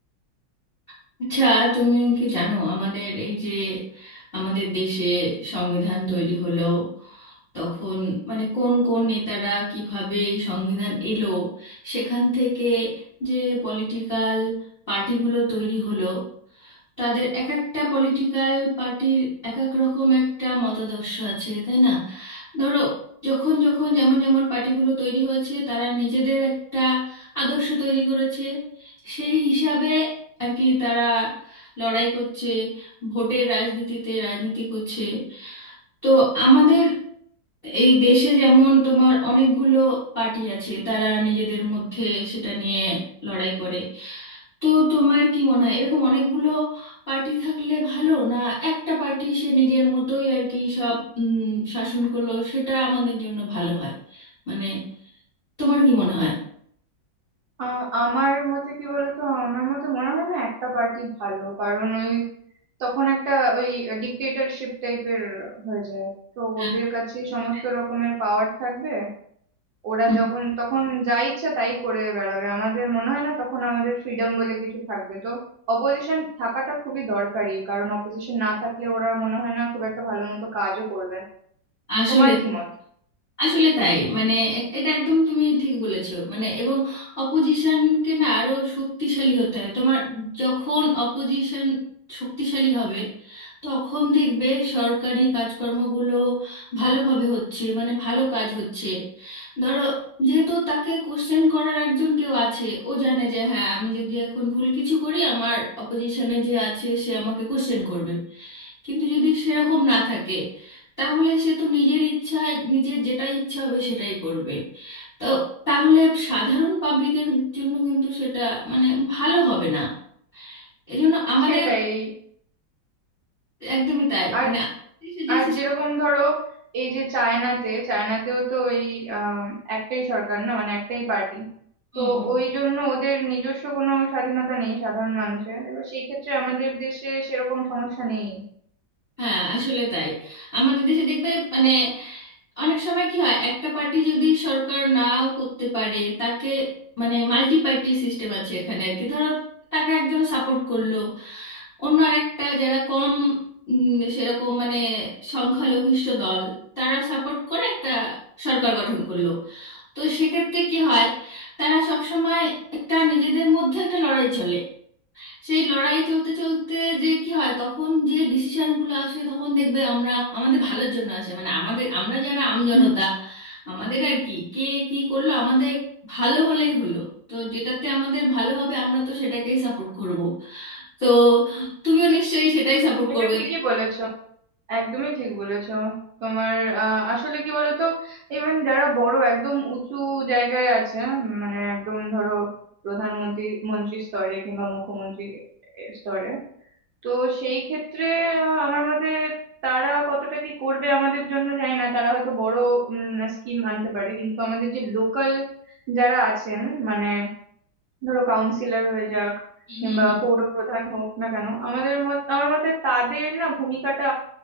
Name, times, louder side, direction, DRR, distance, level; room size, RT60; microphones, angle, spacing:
voice 1, 1.2-14.6 14.9-16.2 16.6-22.9 23.2-30.1 30.4-35.7 36.0-37.0 37.6-54.9 55.6-56.4 66.6-66.7 67.5-67.6 81.9-82.4 83.4-91.8 92.1-119.9 120.3-121.7 123.6-124.6 125.0-125.5 131.9-132.3 139.2-146.7 147.0-149.4 149.7-153.4 153.7-164.6 165.1-175.8 176.1-183.4 209.7-210.1, equal, 50° left, -8 dB, 0.6 m, -23 dB
voice 2, 57.6-62.2 62.8-69.1 69.8-75.4 75.7-81.2 82.1-82.6 121.5-122.1 124.3-124.5 125.3-126.4 126.7-131.4 132.0-138.4 183.1-184.1 184.7-192.5 192.8-195.3 195.8-196.4 197.0-199.3 199.6-207.3 208.0-209.3 209.8-214.1, right 2 dB, 75° right, -3 dB, 1.0 m, -25 dB
3.2 x 2.0 x 2.2 m, 0.64 s
omnidirectional pair, 2.2 m